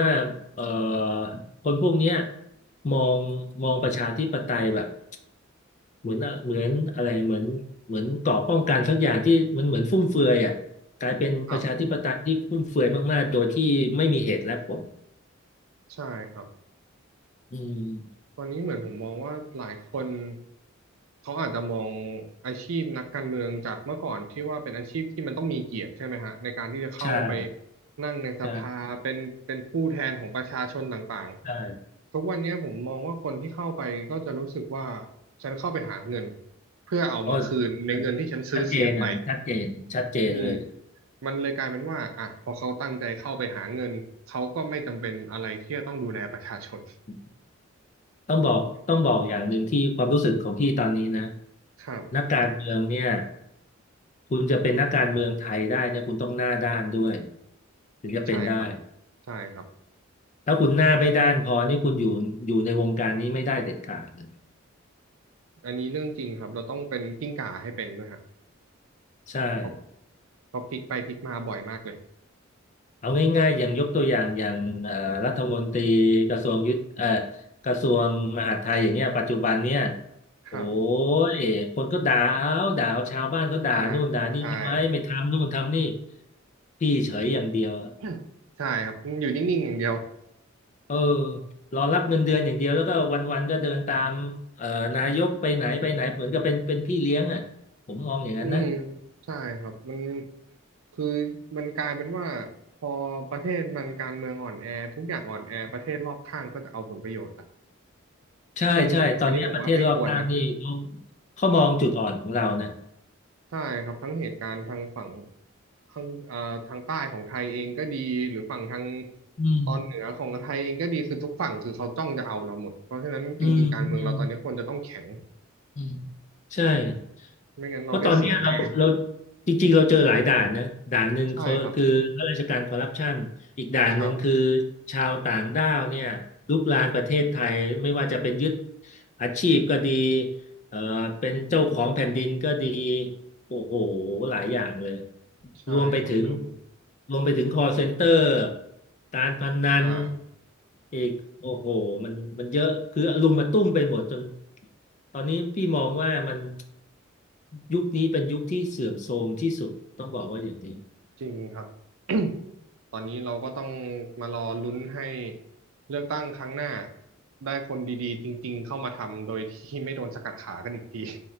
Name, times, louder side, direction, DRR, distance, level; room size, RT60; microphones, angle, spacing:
voice 1, 0.0-2.3 2.8-4.9 6.0-10.6 11.0-14.9 17.5-18.1 27.0-27.4 28.4-28.6 31.4-31.8 37.3-37.5 37.9-38.0 38.7-40.6 47.1-47.2 48.3-51.3 52.1-53.3 54.3-57.3 58.0-58.8 60.5-64.3 69.3-69.7 73.0-77.3 77.6-80.0 80.5-86.0 86.8-87.9 90.9-91.4 91.7-97.4 97.9-98.7 108.6-111.0 111.4-112.7 119.4-119.8 123.4-124.3 125.8-126.1 126.5-127.0 127.9-129.0 129.5-133.3 133.6-136.2 136.5-138.6 138.9-140.3 140.7-143.1 143.5-145.0 145.7-146.4 147.1-148.5 149.1-150.1 150.9-151.2 151.4-154.3 155.1-156.6 157.5-160.8, left 2 dB, 35° left, 5 dB, 0.4 m, -24 dB
voice 2, 16.0-16.5 18.4-20.4 21.2-27.5 28.0-31.4 32.1-35.0 35.4-36.3 36.9-39.2 40.3-40.6 41.2-46.8 51.8-52.1 58.3-58.7 59.3-59.7 65.6-68.2 69.6-69.7 70.5-72.0 80.4-80.7 83.7-84.0 84.4-84.8 88.0-88.2 88.6-90.0 98.3-99.0 99.3-100.3 100.9-102.5 102.8-107.3 108.8-110.3 113.5-115.3 115.9-119.1 119.7-125.2 127.6-128.7 131.4-131.7 134.0-134.1 145.7-146.0 146.2-146.5 149.8-150.1 161.2-161.7 162.1-162.3 162.9-165.4 165.9-166.9 167.4-171.2, right 4 dB, 85° right, 7 dB, 0.5 m, -32 dB
3.6 x 2.1 x 4.2 m, 0.76 s
head